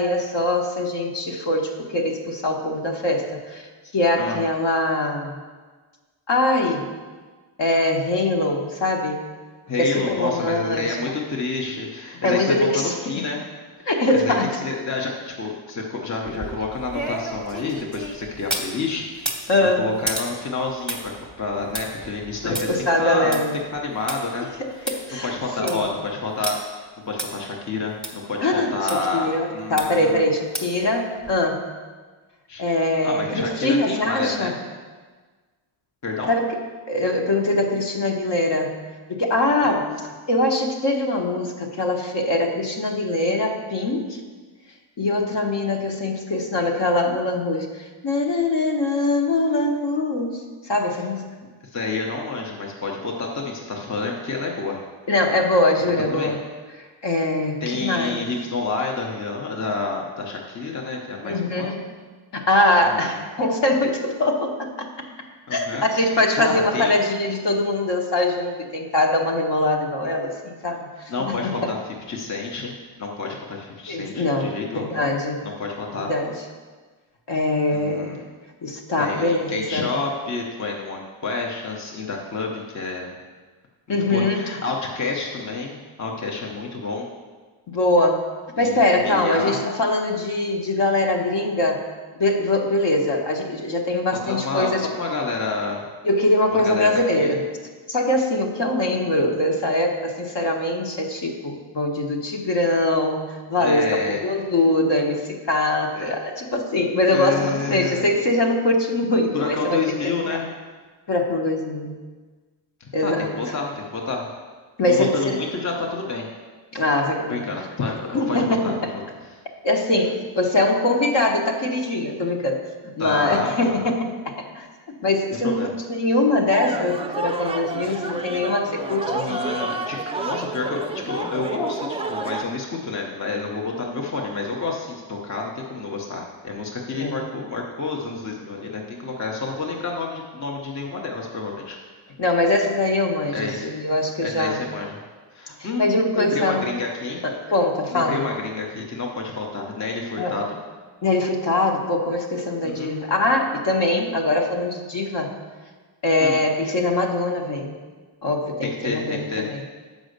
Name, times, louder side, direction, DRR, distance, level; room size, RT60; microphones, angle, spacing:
voice 1, 0.0-3.7 3.9-5.4 6.3-6.9 7.6-9.3 9.8-11.2 12.2-13.3 13.8-14.6 19.5-19.9 22.4-23.5 24.6-25.9 28.4-31.7 32.6-34.5 36.3-36.6 36.9-38.8 39.1-39.9 40.3-44.2 45.0-50.4 50.7-51.4 55.1-56.4 56.8-58.2 61.2-61.9 62.3-64.9 65.5-71.7 73.9-75.4 76.0-76.3 77.3-78.2 78.6-79.9 83.9-84.4 87.7-88.3 88.6-91.8 92.2-94.9 96.0-97.4 97.9-110.4 111.1-112.0 112.9-113.3 114.8-115.5 116.7-117.5 118.1-118.9 119.6-124.7 125.0-129.4 136.9-137.2 142.2-144.6 145.6-146.6 147.2-148.2 150.2-150.4 151.0-155.3 156.0-157.7 158.2-159.6, left 2 dB, 60° left, 2 dB, 1.1 m, -22 dB
voice 2, 9.7-13.4 14.1-14.3 14.6-19.4 19.8-21.1 21.4-22.7 23.0-23.4 23.7-25.0 25.2-26.6 27.1-30.3 32.5-32.7 33.0-34.5 36.0-36.3 39.6-40.0 51.7-54.8 56.1-56.3 57.6-61.7 62.8-63.2 65.5-67.0 70.0-70.1 71.1-72.7 73.0-75.1 75.4-76.1 77.7-78.2 79.0-83.2 84.1-87.1 88.6-89.6 94.3-95.8 96.5-96.9 97.2-97.4 103.6-104.2 105.9-106.1 107.1-108.1 109.3-110.5 112.8-114.3 114.9-116.3 117.3-118.7 123.0-123.9 125.4-125.7 127.8-128.4 129.1-141.8 143.3-143.7 144.2-145.0 145.3-147.2 147.9-150.5 152.6-152.9 156.2-156.4 158.6-159.5, left 4 dB, 35° left, 0 dB, 0.8 m, -29 dB
sound 1, 16.3-18.7 19.1-24.2 24.5-24.6 24.9-25.0 25.4-25.9 26.4-26.5 27.2-27.3 28.0-28.1 28.9-29.0 29.8-30.1 30.5-30.8 31.2-31.3, right 1 dB, ahead, 0.9 m, -32 dB
sound 2, 126.5-132.4, right 3 dB, 15° right, 0.3 m, -29 dB
7.4 x 5.2 x 6.5 m, 1.4 s
wide cardioid pair, 165°, 49 cm